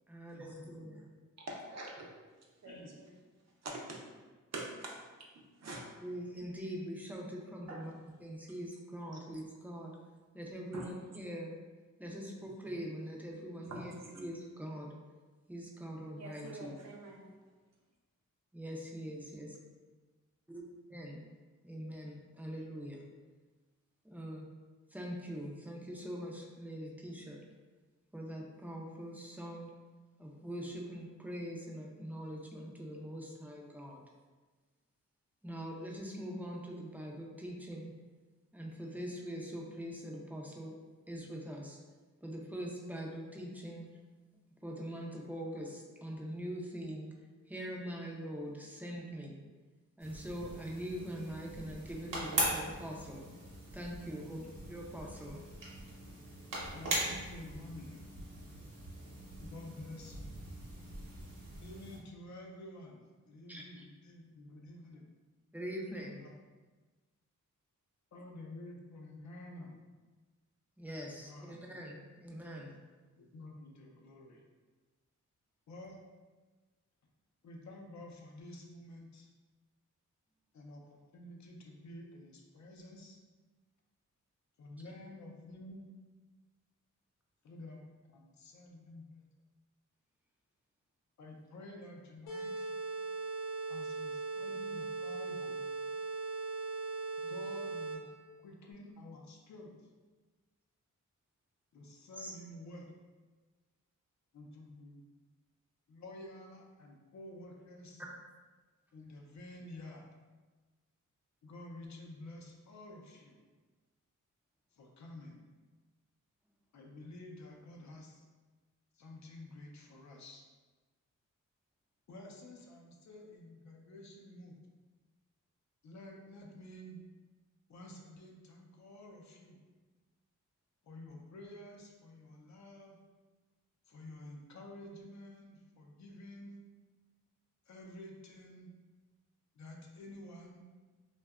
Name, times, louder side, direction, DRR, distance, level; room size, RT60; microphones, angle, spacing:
voice 1, 0.1-1.1 6.0-7.9 8.2-9.9 10.3-11.5 12.0-15.0 15.5-16.7 18.5-19.5 20.5-20.6 20.9-21.2 21.6-23.0 24.0-24.4 24.9-27.4 28.1-29.7 30.2-34.0 35.4-37.9 38.5-40.7 41.1-41.8 42.2-43.9 44.6-47.1 47.5-49.4 50.0-53.3 53.7-55.4 63.5-63.9 65.5-66.2 70.8-72.7 102.2-102.3 108.0-108.1, equal, 5° right, -2 dB, 0.3 m, -43 dB
voice 2, 1.4-2.1 2.6-3.1 3.6-4.0 4.5-5.9 7.7-7.8 10.7-10.9 13.7-13.8 16.2-17.3, right 2 dB, 55° right, -1 dB, 0.5 m, -45 dB
voice 3, 2.6-3.0 54.2-54.5 56.7-58.0 59.4-60.5 61.4-65.1 66.2-66.3 68.1-69.8 71.0-71.5 73.2-74.4 75.7-76.0 77.4-79.3 80.5-83.2 84.6-85.9 87.4-89.2 91.2-92.7 93.7-95.7 97.2-98.2 98.4-99.9 101.7-102.9 104.3-105.0 105.9-108.0 108.9-110.1 111.4-113.4 114.7-115.4 116.7-118.2 118.9-120.5 122.1-124.6 125.8-127.0 127.7-129.6 130.8-133.0 133.9-136.6 137.7-138.7 139.6-140.6, left 1 dB, 60° left, 0 dB, 0.5 m, -50 dB
sound 1, 50.0-62.0, right 1 dB, 85° right, 0.8 m, -41 dB
sound 2, 92.3-98.2, right 3 dB, 85° left, 0.8 m, -39 dB
2.7 x 2.2 x 2.3 m, 1.3 s
wide cardioid pair, 85°, 32 cm